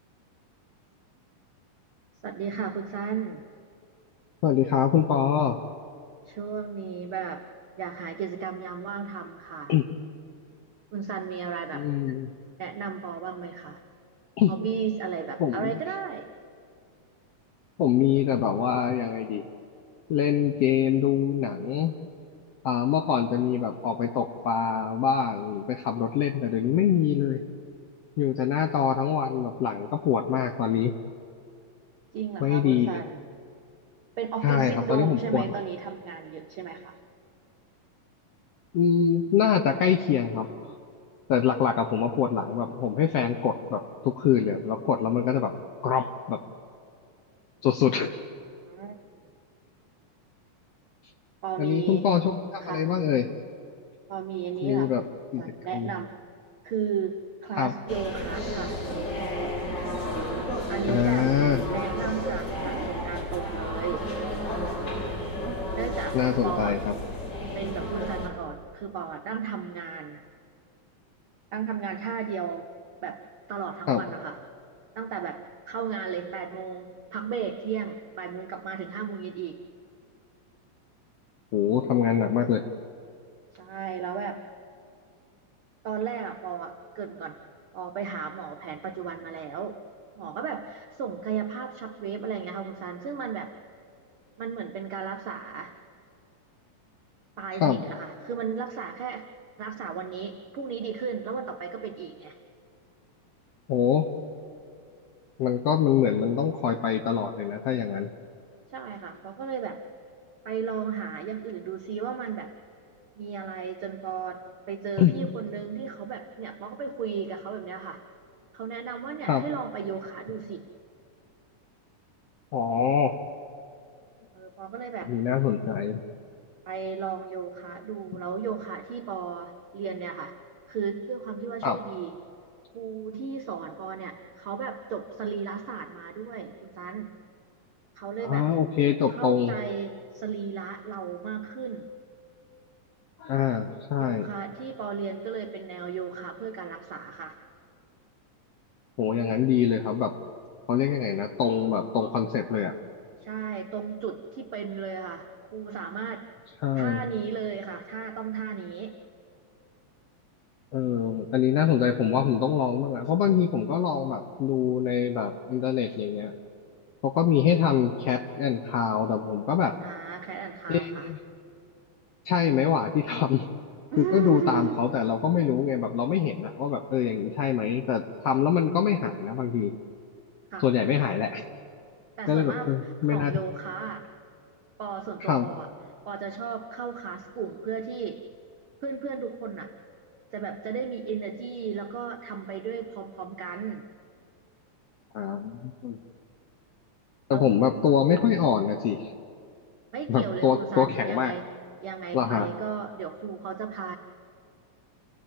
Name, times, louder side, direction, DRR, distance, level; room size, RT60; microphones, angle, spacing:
voice 1, 2.2-3.4 6.2-7.4 7.8-9.7 10.9-11.9 12.6-13.8 14.5-16.3 32.1-33.2 34.2-37.0 48.4-49.0 51.4-52.1 52.6-52.9 54.1-55.1 55.4-56.2 56.6-58.8 60.7-61.3 61.7-64.1 65.8-66.8 67.6-70.2 71.5-72.7 73.0-73.2 73.5-74.4 75.0-75.4 75.7-79.6 83.5-84.4 85.8-87.4 87.7-89.8 90.2-93.5 94.4-95.7 97.4-99.3 99.6-102.4 108.7-109.8 110.4-112.5 113.2-118.0 118.5-120.7 124.3-125.2 126.7-130.3 130.7-132.2 132.7-137.1 138.0-138.5 139.1-141.9 144.0-147.4 153.2-156.2 156.7-159.0 169.8-171.1 173.9-174.8 180.5-180.7 182.2-184.1 184.8-185.7 186.1-188.2 188.8-189.8 190.3-193.8 197.3-197.9 199.9-201.5 201.8-204.0, right 7 dB, 75° right, 5 dB, 1.2 m, -34 dB
voice 2, 4.4-5.6 9.7-9.9 11.7-12.3 14.4-14.5 15.4-15.8 17.8-19.4 20.1-21.9 22.6-27.4 28.2-30.9 32.4-33.0 34.4-35.4 38.7-40.7 41.3-45.5 45.8-46.4 47.6-48.2 51.6-53.3 54.6-55.0 55.3-55.4 55.7-55.9 57.6-57.7 60.9-61.6 66.1-66.9 73.9-74.0 81.5-82.7 97.6-97.8 103.7-104.1 105.4-108.1 115.0-115.1 119.3-119.4 122.5-123.2 125.0-126.0 128.1-128.2 131.6-131.8 138.2-139.5 143.2-144.3 149.0-150.2 150.7-152.7 156.6-157.0 160.7-166.3 167.0-169.8 170.7-171.2 172.3-173.5 174.0-179.7 180.6-181.5 182.3-183.3 185.2-185.5 195.1-196.0 197.3-199.1 200.1-201.3 202.1-202.5, left 9 dB, 70° left, 7 dB, 1.5 m, -24 dB
sound 1, 57.9-68.3, equal, 30° left, 3.6 m, -32 dB
28.5 x 17.0 x 8.9 m, 2.4 s
omnidirectional pair, 3.7 m